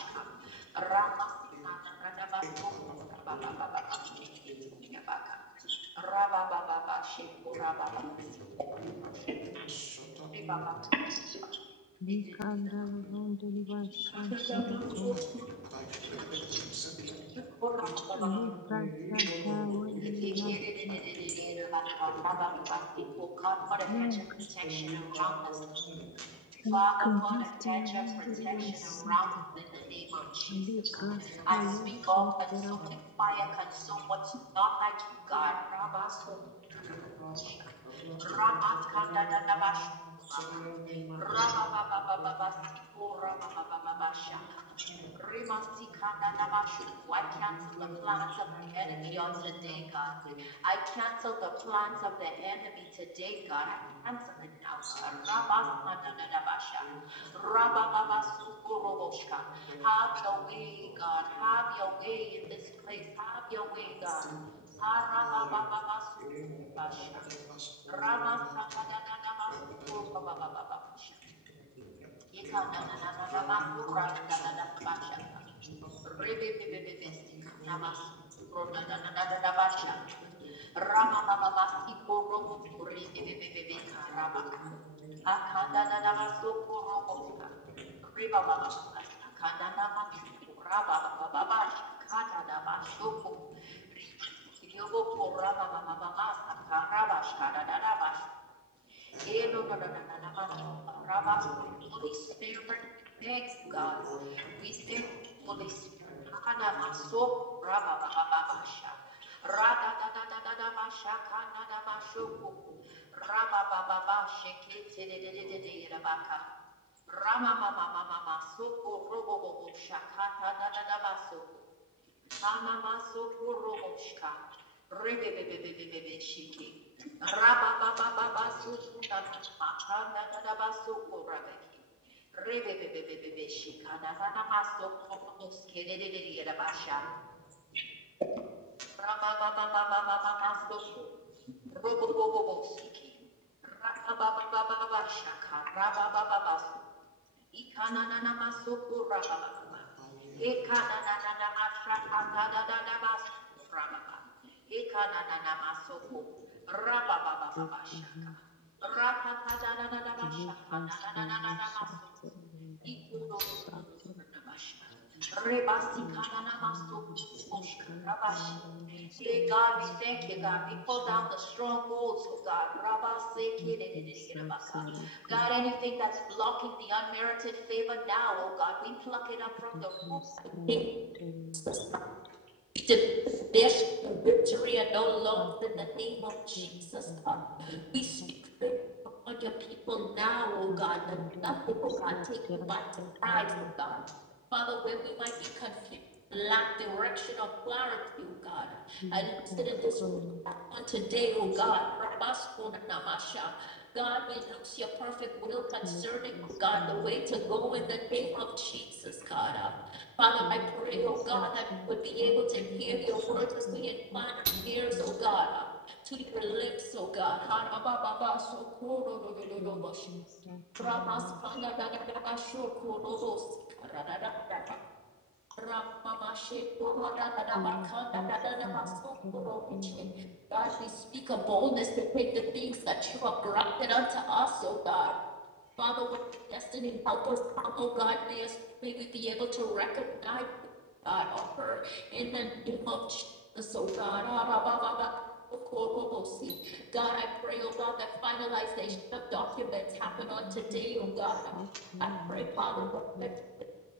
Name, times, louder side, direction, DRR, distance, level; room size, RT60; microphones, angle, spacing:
voice 1, 0.0-1.3 1.6-2.7 3.1-8.5 9.1-9.4 10.3-11.5 12.1-12.4 12.7-12.9 14.1-15.5 16.0-16.8 17.3-18.3 19.1-19.3 20.0-25.3 25.7-25.9 26.7-29.3 29.6-32.3 32.5-32.9 33.2-37.0 37.3-37.6 37.9-39.9 40.3-40.6 40.9-42.5 42.9-44.9 45.2-47.5 47.8-48.5 48.7-50.1 50.4-64.3 64.8-66.3 66.8-67.3 67.9-69.6 69.9-71.1 72.3-75.4 75.9-77.1 77.6-78.1 78.5-80.2 80.4-81.7 82.1-84.8 85.2-87.5 88.0-94.3 94.7-98.2 98.9-100.5 100.9-102.8 103.2-105.0 105.5-107.3 107.6-112.5 112.9-116.4 117.1-121.4 122.4-124.4 124.9-126.7 127.0-131.6 132.3-137.1 137.7-137.9 139.0-141.1 141.7-143.2 143.6-146.7 147.5-149.9 150.4-153.3 153.7-156.2 156.7-158.4 158.8-161.9 162.8-164.0 164.3-164.9 165.2-167.2 167.5-168.5 168.9-180.2 180.7-180.8 181.6-182.0 182.9-183.0 183.5-188.2 188.6-188.8 189.2-189.5 189.9-192.8 193.2-194.0 194.5-196.0 196.3-220.1 220.8-223.5 223.8-224.8 225.6-235.1 235.8-236.2 236.5-237.4 237.6-238.6 238.8-240.5 241.0-243.2 243.5-245.1 245.5-251.5 252.0-253.3, right 2 dB, 25° right, 4 dB, 1.5 m, -34 dB
voice 2, 2.4-3.6 3.9-4.7 7.9-10.8 13.0-13.1 14.8-15.2 15.5-17.5 17.8-20.4 20.9-21.6 22.1-22.3 22.5-23.1 23.7-23.8 24.6-26.3 28.2-29.1 29.7-30.3 30.9-31.7 32.7-33.5 33.8-34.2 35.3-35.4 35.8-35.9 36.2-36.4 36.7-37.4 37.8-38.6 38.9-39.8 40.2-41.6 41.9-42.7 43.2-43.3 43.8-44.4 44.8-45.7 46.2-46.5 47.1-50.4 52.8-52.9 53.8-54.4 54.8-55.8 56.8-57.3 57.6-57.8 58.0-58.2 58.8-58.9 59.2-59.8 60.3-61.0 61.3-62.1 62.4-62.5 62.9-63.2 63.8-63.9 64.2-64.4 64.7-64.8 65.2-65.7 66.2-68.8 69.5-70.4 71.2-72.1 72.4-74.0 74.3-74.9 75.2-75.3 75.5-76.3 76.7-79.3 79.8-79.9 80.2-80.7 81.7-81.9 83.0-83.3 83.7-86.2 87.1-87.9 92.8-93.1 93.7-93.8 94.7-94.9 95.1-95.3 96.4-96.7 97.6-97.7 99.1-99.8 100.2-101.9 103.6-105.1 105.4-105.7 106.0-106.2 106.6-107.2 112.2-112.7 115.2-115.6 115.9-116.1 122.3-122.5 123.7-123.8 125.4-125.6 128.4-128.7 133.5-133.6 136.3-136.4 136.9-137.2 138.7-138.8 148.4-148.5 149.6-150.6 151.9-152.1 156.5-156.6 159.9-160.0 162.8-163.0 163.4-163.5 164.9-165.9 167.3-167.4 167.8-167.9 175.3-175.4 179.9-180.1 195.3-195.5 201.5-201.6 213.1-213.3 223.1-223.2 230.7-230.8 233.9-234.0 243.9-244.0 246.5-246.6, right 2 dB, 75° right, 1 dB, 2.8 m, -46 dB
voice 3, 12.0-15.2 18.1-20.6 20.8-21.0 23.9-24.5 26.6-29.2 30.4-31.2 31.5-31.9 32.2-32.8 157.6-158.4 160.2-163.3 163.7-164.2 166.0-166.2 166.6-167.2 167.5-169.5 169.8-171.3 173.6-175.5 179.7-180.8 181.2-181.9 185.4-185.9 186.6-187.8 188.2-188.3 190.7-191.8 192.1-193.7 199.0-199.7 200.0-200.4 205.8-206.1 206.3-206.5 206.7-208.0 208.2-208.3 210.4-212.0 212.2-213.0 213.3-214.2 214.9-215.2 219.6-221.4 227.5-228.3 228.6-230.4 248.8-249.0 249.3-249.4 250.1-251.2 251.5-251.7 251.9-252.5 252.8-252.9 253.2-253.4, left 5 dB, 90° left, 18 dB, 0.5 m, -40 dB
16.5 x 12.5 x 4.5 m, 1.4 s
head